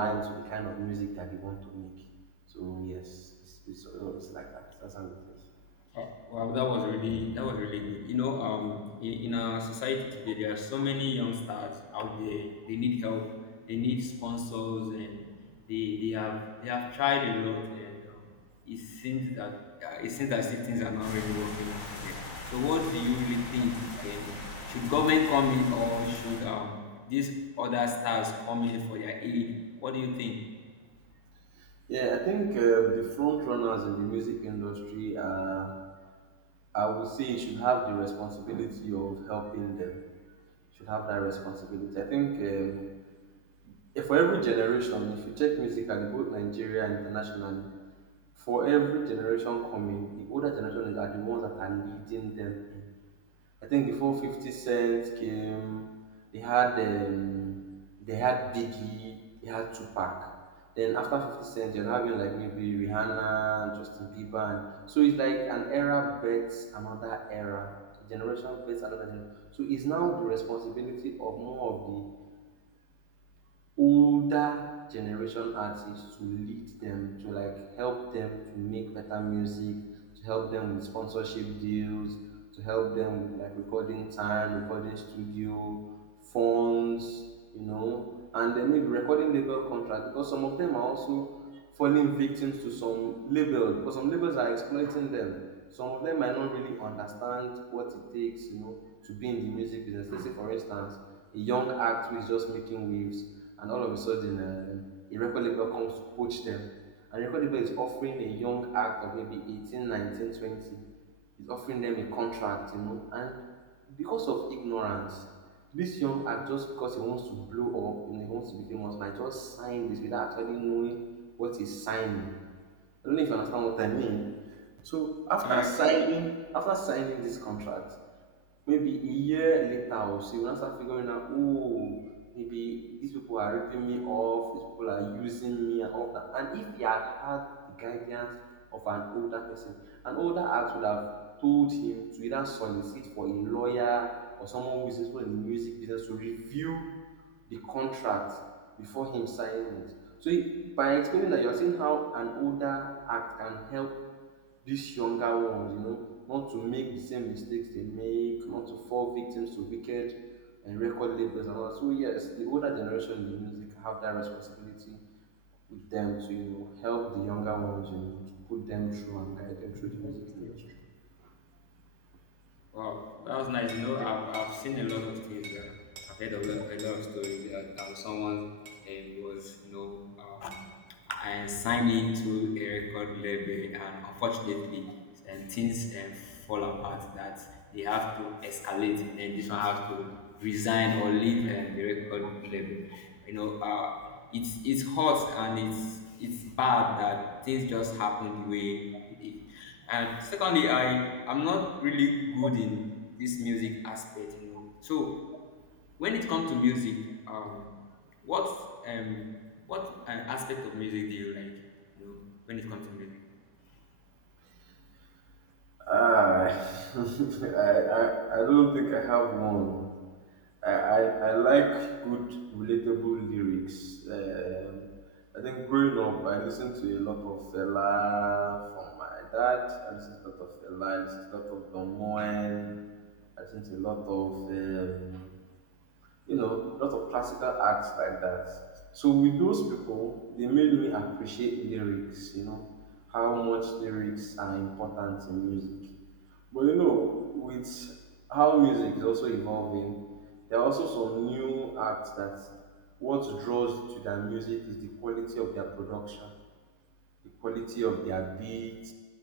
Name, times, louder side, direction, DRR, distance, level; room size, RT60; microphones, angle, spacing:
voice 1, 0.0-1.9 2.6-5.2 31.9-35.7 36.7-40.0 40.8-42.9 43.7-47.7 48.5-52.8 53.6-55.9 56.3-57.6 58.0-59.2 59.4-60.2 60.8-67.7 68.1-69.3 69.6-72.0 73.8-79.8 80.2-82.1 82.6-85.8 86.3-87.2 87.5-88.0 88.3-91.3 91.8-95.4 95.8-98.8 99.0-101.0 101.3-103.2 103.6-104.8 105.1-106.7 107.1-110.8 111.4-113.4 113.9-115.2 115.7-121.0 121.4-122.3 123.0-124.3 124.9-127.9 128.7-132.0 132.3-137.5 137.8-138.3 138.7-139.8 140.0-141.0 141.4-144.1 144.4-146.8 147.5-148.3 148.8-149.8 150.2-150.5 150.8-153.9 154.7-156.0 156.3-160.1 160.6-165.0 165.7-168.2 168.5-170.5 174.0-174.1 181.1-181.2 215.9-219.8 220.6-224.9 225.3-232.8 233.4-235.3 236.3-238.5 238.9-242.7 243.1-245.8 246.5-247.9 248.3-250.0 250.5-252.4 253.0-256.3 257.4-258.9, right 7 dB, 90° right, 6 dB, 2.6 m, -30 dB
voice 2, 5.9-13.4 13.7-15.3 15.7-18.3 18.7-22.2 22.4-24.4 24.7-30.5 125.4-125.7 170.0-170.1 170.4-170.5 172.7-175.7 176.1-178.5 178.8-180.6 181.1-184.9 185.2-190.1 190.4-198.9 199.2-202.9 203.2-205.2 206.0-207.7 208.2-209.3 209.7-211.5 212.0-212.2 212.5-213.2, left 6 dB, 75° left, 3 dB, 1.8 m, -32 dB
sound 1, 21.0-26.4, left 2 dB, 55° left, 1.9 m, -40 dB
sound 2, 173.7-173.9 174.3-174.6 174.9-175.1 175.4-175.7 176.0-176.1 176.4-176.9 177.2-177.4 177.8-178.0 178.7-178.8 180.5-180.7, right 3 dB, 65° right, 1.8 m, -45 dB
11.0 x 8.1 x 2.8 m, 1.5 s
omnidirectional pair, 4.3 m